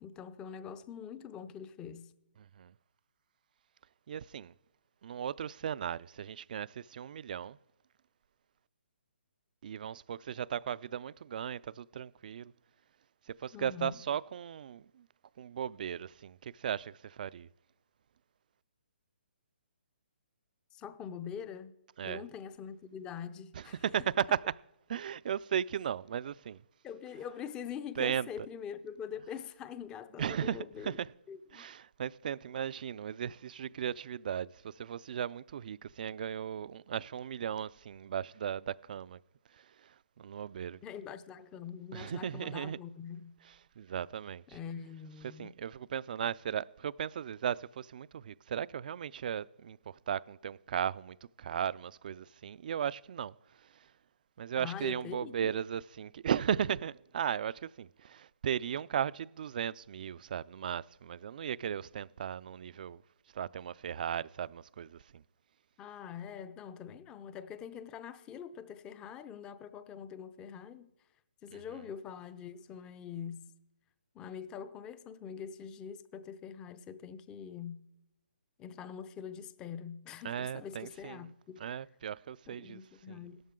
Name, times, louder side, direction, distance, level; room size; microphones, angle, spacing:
voice 1, 0.0-2.1 13.5-14.0 20.7-21.7 22.0-23.8 26.8-31.0 31.3-31.6 40.8-43.3 44.5-45.5 54.6-55.5 65.8-70.9 71.4-73.5 74.1-77.9 78.6-81.6 82.5-83.4, left 8 dB, 15° left, 0.5 m, -44 dB
voice 2, 4.1-4.5 5.0-7.6 9.6-12.5 13.3-15.1 15.4-17.5 22.0-22.2 23.5-24.6 24.9-26.6 28.0-28.3 30.2-31.1 31.5-39.2 39.5-40.8 41.9-42.8 43.8-44.6 45.2-53.9 54.4-63.0 63.3-65.2 71.5-71.6 80.2-81.3 81.6-82.8 83.1-83.3, right 8 dB, 50° right, 0.3 m, -36 dB
17.5 x 13.0 x 3.7 m
hypercardioid pair, 155°, 6 cm